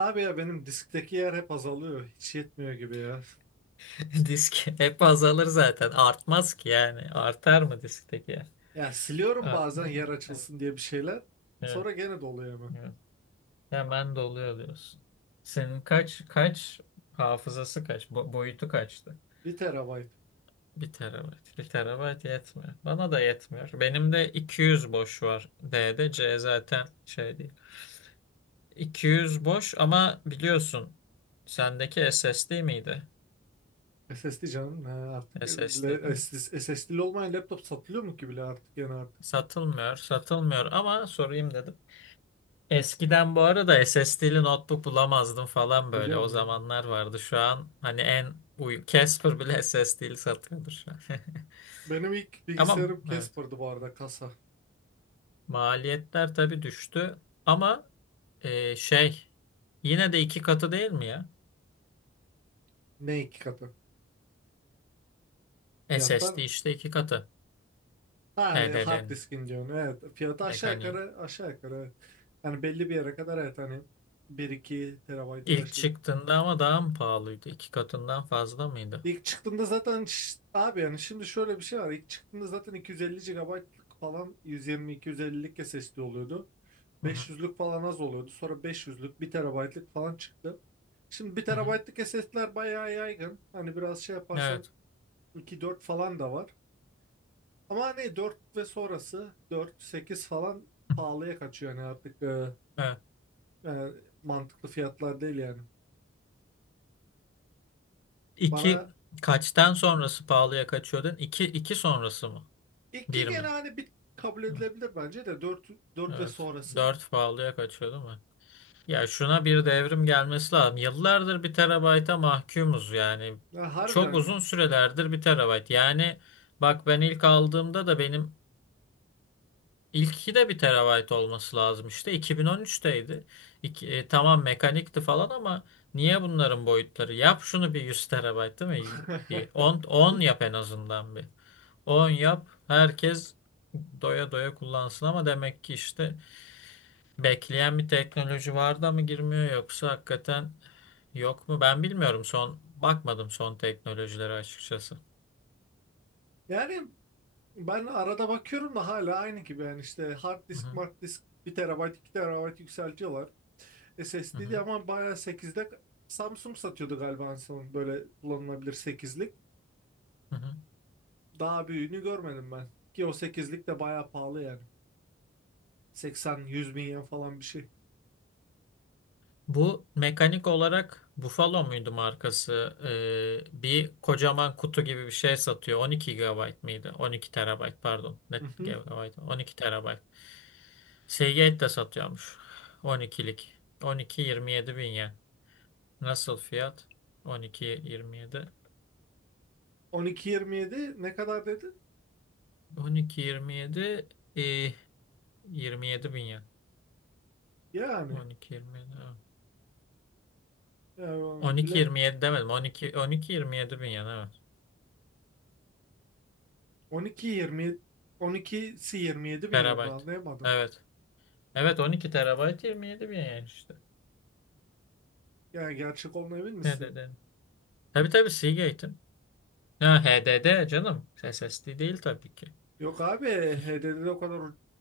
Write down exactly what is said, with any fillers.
Abi ya benim diskteki yer hep azalıyor. Hiç yetmiyor gibi ya. Disk hep azalır zaten. Artmaz ki yani. Artar mı diskteki? Ya siliyorum bazen Artmaz. yer Evet. açılsın diye bir şeyler. Evet. Sonra gene doluyor hemen. Evet. Hemen doluyor diyorsun. Senin kaç kaç hafızası kaç? Bo- boyutu kaçtı? Bir terabayt. Bir terabayt. Bir terabayt yetmiyor. Bana da yetmiyor. Benim de iki yüz boş var D'de. C zaten şey değil. iki yüz boş ama biliyorsun sendeki S S D miydi? S S D canım. Ha, artık S S D değil le- mi? S S D'li olmayan laptop satılıyor mu ki bile artık gene artık. Satılmıyor, satılmıyor ama sorayım dedim. Eskiden bu arada S S D'li notebook bulamazdım falan böyle. O Biliyorum biliyorum. zamanlar vardı. Şu an hani en uy Casper bile S S D'li satıyordur şu an. Benim ilk Ama bilgisayarım evet, Casper'dı bu arada kasa. maliyetler tabii düştü. Ama e, şey yine de iki katı değil mi ya? Ne iki katı? Fiyatlar S S D mı? işte iki katı. Ha e, hard H D D'nin diskin diyorsun. Evet. Fiyatı aşağı mekaniği. yukarı aşağı yukarı evet. Yani belli bir yere kadar evet hani bir iki terabayt İlk ulaşıyor. çıktığında ama daha mı pahalıydı? İki katından fazla mıydı? İlk çıktığında zaten ş- abi yani şimdi şöyle bir şey var. İlk çıktığında zaten iki yüz elli gigabaytlık falan yüz yirmi iki yüz ellilik S S D oluyordu. Hı hı. beş yüzlük falan az oluyordu. Sonra beş yüzlük bir terabaytlık falan çıktı. Şimdi bir Hı hı. terabaytlık S S D'ler bayağı yaygın. Hani biraz şey yaparsan Evet. iki dört falan da var. Ama hani dört ve sonrası dört sekiz falan pahalıya kaçıyor yani artık e, Evet. e, mantıklı fiyatlar değil yani. İki Bana kaçtan sonrası pahalıya kaçıyordun? İki, iki sonrası mı? iki Bir gene mi? hani bir kabul Hı. edilebilir bence de dört dört ve Evet. sonrası. Dört pahalıya kaçıyor değil mi? Ya şuna bir devrim gelmesi lazım. Yıllardır bir terabayta mahkumuz yani. Ya Çok harbiden uzun sürelerdir bir terabayt. Yani bak ben ilk aldığımda da benim ilki de bir terabayt olması lazım işte. iki bin on üçteydi. İki, e, tamam mekanikti falan ama niye bunların boyutları? Yap şunu bir yüz terabayt değil mi? Bir on on yap en azından bir. on yap. Herkes doya doya kullansın ama demek ki işte bekleyen bir teknoloji var da mı girmiyor yoksa hakikaten yok mu? Ben bilmiyorum. Son bakmadım son teknolojilere açıkçası. yani ben arada bakıyorum da hala aynı gibi yani işte hard Hı disk, hı, hard disk bir terabayt iki terabayt yükseltiyorlar. hı S S D de hı, ama bayağı sekizde Samsung satıyordu galiba en son böyle kullanılabilir sekizlik. hı hı. Daha büyüğünü görmedim ben. Ki o sekizlik de bayağı pahalı yani. seksen yüz bin yen falan bir şey. Bu mekanik olarak Buffalo muydu markası? Ee, bir kocaman kutu gibi bir şey satıyor. on iki gigabayt mıydı? on iki terabayt pardon. Hı Ne hı. gigabayt? on iki terabayt. Seagate de satıyormuş. on ikilik. on iki yirmi yedi bin yen. Nasıl fiyat? on iki yirmi yedi. on iki yirmi yedi ne kadar dedi? on iki yirmi yedi e, yirmi yedi bin yen. Yani, on iki yirmi yedi. Evet. yani bile on iki yirmi yedi demedim. on iki on iki yirmi yedi bin yen evet. on iki yirmi on ikisi yirmi yedi bin yen mi Terabayt. anlayamadım. Evet. Evet on iki terabayt yirmi yedi bin yen işte. Yani gerçek olduğuna emin misin? H D D. Tabii tabii Seagate'in. Ha, H D D canım. S S D değil tabii ki. Yok abi H D D'de o kadar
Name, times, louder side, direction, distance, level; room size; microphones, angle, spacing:
voice 1, 0.0-3.3 8.7-11.2 11.7-12.7 19.4-20.0 34.1-39.1 45.9-46.6 51.9-54.3 63.0-63.7 66.0-66.4 68.4-72.1 72.4-73.8 74.3-75.7 79.0-83.6 84.0-86.4 87.0-90.5 91.1-94.6 95.3-96.5 97.7-100.7 101.0-102.5 103.6-105.6 108.5-108.8 112.9-113.9 114.2-115.6 116.0-116.9 123.5-124.3 138.8-139.6 156.5-156.9 157.5-161.2 161.5-163.3 163.6-165.7 166.1-169.3 171.3-172.7 172.9-174.6 176.0-177.6 188.4-188.8 199.9-201.7 207.7-208.2 211.0-211.8 216.9-217.8 218.2-220.5 225.5-226.9 232.8-234.5, right 2 dB, 45° right, 1.0 m, -34 dB
voice 2, 3.8-8.5 9.4-9.6 11.6-11.8 12.7-12.9 13.7-14.9 15.5-16.8 17.2-19.2 20.8-28.0 28.8-30.9 31.5-33.0 35.4-36.2 39.3-41.7 42.0-42.1 42.7-51.9 52.6-53.2 55.5-57.2 57.5-57.8 58.4-59.2 59.8-61.3 65.9-67.2 68.5-69.0 70.6-70.9 75.5-79.0 87.0-87.2 91.6-91.7 94.3-94.6 100.9-101.0 102.8-103.0 108.4-108.8 109.2-112.4 113.1-113.4 114.5-114.6 116.1-116.3 116.7-118.2 118.9-123.4 124.0-126.2 126.6-128.3 129.9-135.6 135.9-141.3 141.9-143.3 143.7-146.8 147.2-150.5 151.1-155.0 160.5-160.7 164.3-164.4 170.3-170.6 179.5-180.9 181.2-190.0 190.2-190.4 191.1-193.5 193.8-195.1 196.0-196.7 197.3-198.5 202.8-204.0 204.4-204.7 205.4-206.4 208.1-208.2 208.5-209.1 211.4-214.3 219.5-219.9 220.4-220.7 221.5-223.4 226.6-227.1 227.9-229.0 229.8-232.5, left 7 dB, 70° left, 0.3 m, -27 dB
4.4 x 2.7 x 2.7 m
head